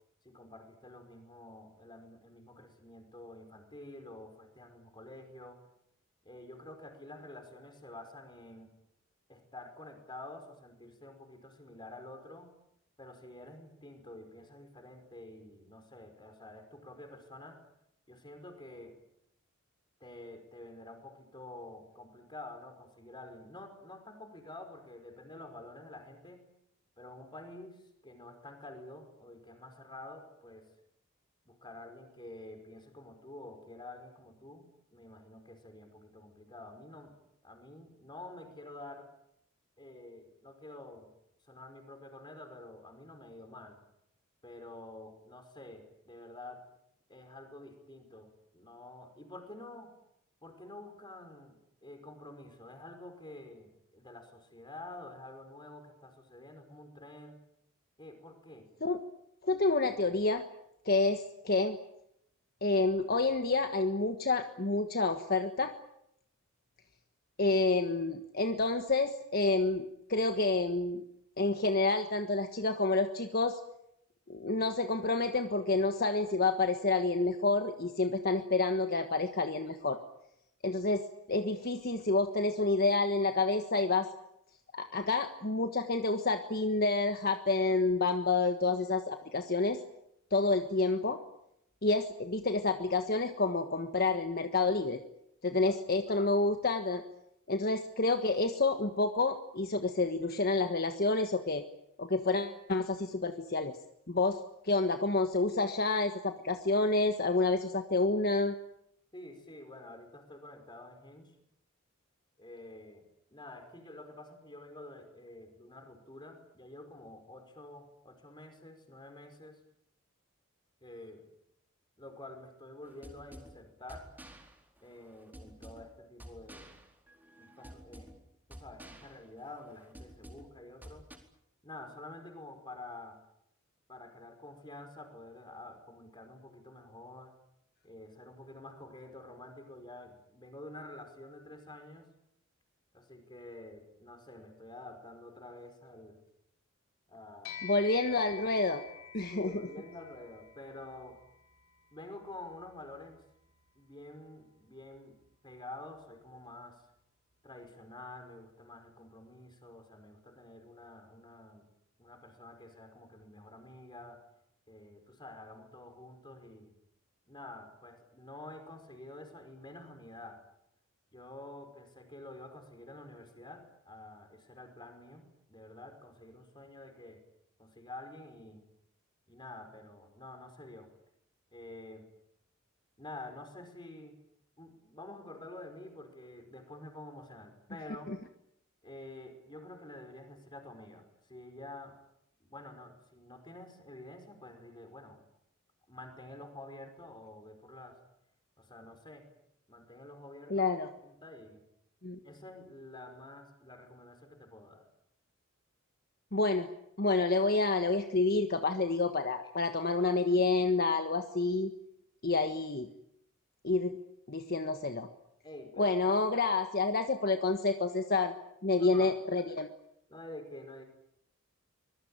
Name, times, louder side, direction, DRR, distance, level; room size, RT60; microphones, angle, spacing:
voice 1, 0.2-5.6 6.3-8.7 9.3-12.5 13.0-17.6 18.1-18.9 20.0-26.4 27.0-30.7 31.5-34.7 34.9-37.1 37.4-39.1 39.8-41.1 41.5-43.8 44.4-46.6 47.1-49.9 50.4-57.4 58.0-58.7 95.6-95.7 109.1-111.3 112.4-113.1 113.3-119.6 120.8-121.3 122.0-124.1 124.8-126.8 127.4-128.1 128.5-131.0 131.6-133.2 133.9-137.3 137.8-142.1 142.9-146.2 147.1-147.6 149.2-151.2 151.9-153.2 153.8-155.2 155.4-156.8 157.4-161.7 162.0-164.2 164.7-166.7 167.3-170.4 171.1-177.2 177.6-178.6 179.3-180.9 181.5-182.1 183.0-184.2 184.6-188.1 188.8-192.0 192.4-195.2 195.9-198.0 198.6-199.3 199.7-200.7 201.0-201.6 202.2-204.8 215.4-216.0 218.7-219.1 220.1-220.8, left 2 dB, 20° left, 6 dB, 5.2 m, -49 dB
voice 2, 59.4-60.4 60.8-61.8 62.6-65.7 67.4-71.0 71.4-73.6 74.3-80.0 80.6-81.0 81.3-84.1 84.7-89.8 90.3-91.2 91.8-95.0 95.4-97.0 97.5-101.6 102.0-103.8 104.1-108.5 147.6-148.8 149.1-149.5 188.1-188.2 200.5-200.9 202.0-202.2 206.3-206.7 207.0-211.7 212.2-212.9 213.6-214.0 214.3-215.1 215.8-218.3 218.6-219.7, left 3 dB, 45° left, 7 dB, 1.4 m, -29 dB
sound 1, 122.8-131.2, equal, 10° right, 4.3 m, -52 dB
sound 2, 147.4-157.1, left 9 dB, 70° left, 3.7 m, -51 dB
25.0 x 22.0 x 8.9 m, 0.78 s
head